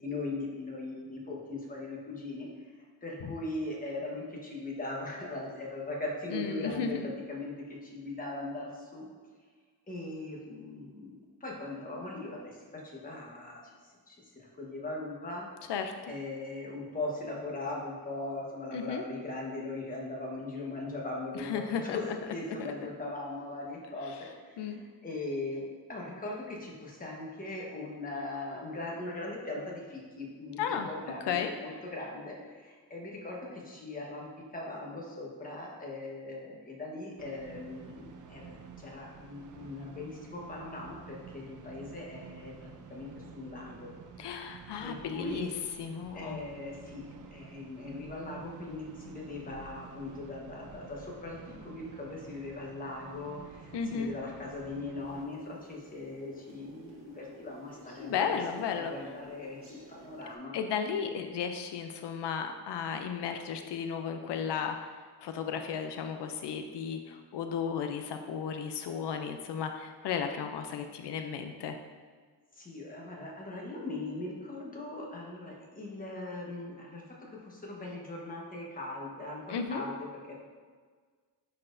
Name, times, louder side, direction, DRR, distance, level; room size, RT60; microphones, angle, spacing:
voice 1, 0.0-6.9 7.3-7.5 7.8-9.1 9.9-13.6 14.1-15.5 16.1-22.0 22.3-30.6 30.9-43.9 44.8-45.5 46.1-47.0 47.3-58.4 58.7-60.5 72.5-80.0 80.3-80.4, left 2 dB, 20° left, -2 dB, 1.1 m, -40 dB
voice 2, 6.3-7.1 15.7-16.1 18.7-19.0 21.4-22.0 24.1-24.2 24.6-24.8 30.6-30.9 31.2-31.5 44.2-45.5 45.8-46.4 53.7-54.1 58.0-58.9 60.5-71.8 79.5-79.8, left 7 dB, 90° left, 6 dB, 0.6 m, -34 dB
sound 1, 37.2-55.2, right 6 dB, 50° right, 0.5 m, -50 dB
sound 2, 55.0-60.3, right 1 dB, 35° right, 1.3 m, -54 dB
9.7 x 4.2 x 2.6 m, 1.5 s
wide cardioid pair, 155°, 40 cm